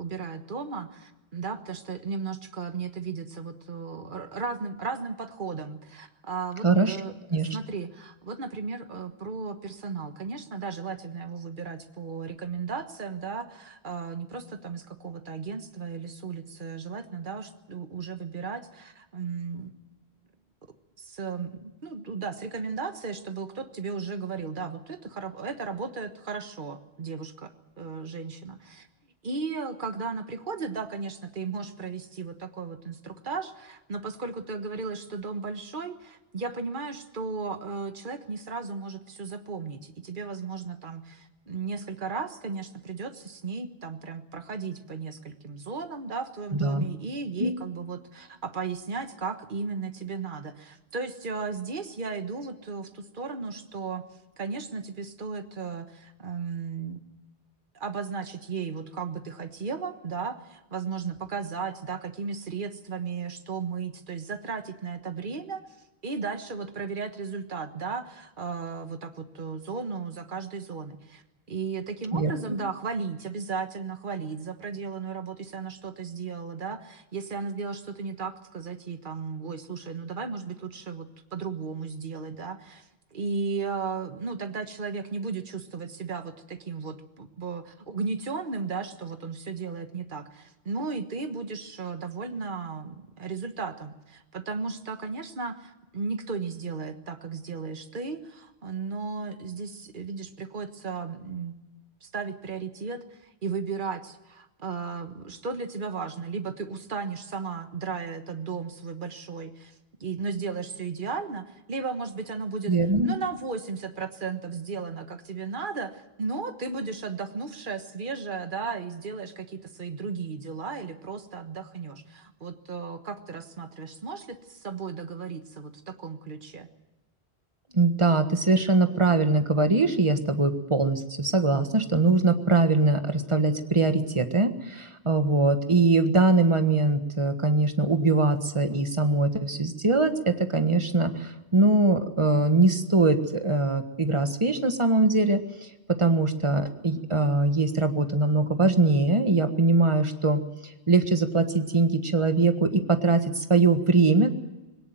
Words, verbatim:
убирает дома, да, потому что немножечко мне это видится вот э, р- разным, разным подходом. А, вот Хорошо, э, конечно. смотри, вот, например, э, про персонал. Конечно, да, желательно его выбирать по рекомендациям, да, а, не просто там из какого-то агентства или с улицы. Желательно, да, уж- у- уже выбирать м, с, м, ну, ду- да, с рекомендацией, чтобы кто-то тебе уже говорил, да, вот это, хоро- это работает хорошо, девушка, э, женщина. И когда она приходит, да, конечно, ты можешь провести вот такой вот инструктаж, но поскольку ты говорила, что дом большой, я понимаю, что э, человек не сразу может все запомнить, и тебе, возможно, там несколько раз, конечно, придется с ней там прям проходить по нескольким зонам, да, в твоем Да. доме, и ей как бы вот а, пояснять, как именно тебе надо. То есть э, здесь я иду вот э, в ту сторону, что, конечно, тебе стоит э, эм, обозначить ей, вот как бы ты хотела, да, возможно, показать, да, какими средствами, что мыть, то есть затратить на это время и дальше вот проверять результат, да, э, вот так вот э, зону за каждой зоной. И таким Верно. образом, да, хвалить, обязательно хвалить за проделанную работу, если она что-то сделала, да. Если она сделала что-то не так, сказать ей там, ой, слушай, ну давай, может быть, лучше вот по-другому сделать, да. И, а, ну, тогда человек не будет чувствовать себя вот таким вот п- п- угнетенным, да, что вот он все делает не так. Ну, и ты будешь э, довольна результатом. Потому что, конечно, никто не сделает так, как сделаешь ты, но здесь, э, видишь, приходится м, ставить приоритет и выбирать, а, что для тебя важно. Либо ты устанешь сама, драя этот дом свой большой, и, но сделаешь все идеально, либо, может быть, оно будет, ну, Верно. на восемьдесят процентов сделано, как тебе надо, но ты будешь отдохнувшая, свежая, да, и сделаешь какие-то свои другие дела или просто отдохнешь. Вот э, как ты рассматриваешь, сможешь ли ты с собой договориться вот в таком ключе? Да, ты совершенно правильно говоришь, и я с тобой полностью согласна, что нужно правильно расставлять приоритеты. А, Вот. И в данный момент, э, конечно, убиваться и само это все сделать, это, конечно, ну, э, не стоит э, игра свеч на самом деле, потому что и, а, есть работа намного важнее. Я понимаю, что легче заплатить деньги человеку и потратить свое время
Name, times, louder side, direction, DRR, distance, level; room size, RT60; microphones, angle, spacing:
voice 1, 0.0-19.7 21.0-28.9 29.2-54.0 54.4-57.0 57.7-65.8 66.0-71.2 71.5-101.7 102.0-109.7 110.0-112.8 113.0-126.7, right 5 dB, 50° right, 8 dB, 1.5 m, -35 dB
voice 2, 6.6-7.0 7.3-7.5 46.5-46.8 47.4-47.5 72.1-72.6 112.7-113.1 127.7-145.7 146.0-150.4 150.9-154.3, right 3 dB, 30° right, 8 dB, 1.5 m, -22 dB
20.5 x 18.0 x 9.2 m, 1.0 s
omnidirectional pair, 1.1 m